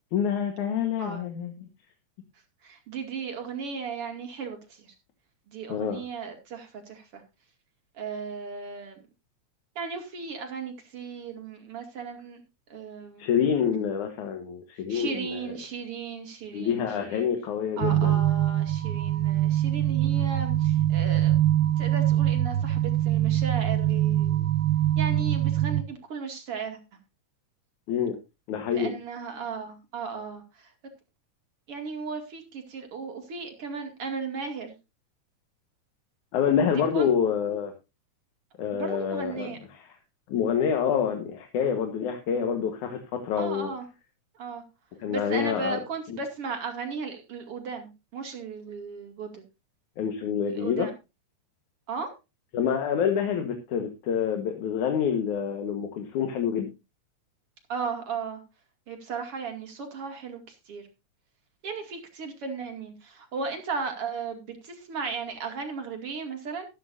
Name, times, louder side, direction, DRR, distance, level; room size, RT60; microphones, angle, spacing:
voice 1, 0.1-1.7 5.7-6.0 13.2-15.5 16.5-18.2 27.9-28.2 28.5-28.9 36.3-37.7 38.6-39.9 40.3-43.7 45.0-45.8 46.1-46.2 50.0-50.9 52.5-56.7, left 7 dB, 80° left, 5 dB, 2.8 m, -27 dB
voice 2, 2.6-4.6 5.5-7.2 8.0-9.0 9.8-12.4 12.7-13.3 14.9-16.8 17.8-21.4 21.8-24.5 25.0-26.8 28.7-30.4 31.7-34.7 36.9-37.0 38.7-39.6 43.4-43.8 44.4-44.6 45.1-49.4 50.6-50.9 51.9-52.1 57.7-58.4 58.9-60.4 60.7-60.8 61.6-66.7, right 5 dB, 50° right, 4 dB, 3.1 m, -35 dB
sound 1, 17.8-25.8, right 12 dB, 80° right, 1.0 m, -23 dB
13.0 x 13.0 x 2.6 m, 0.26 s
omnidirectional pair, 3.4 m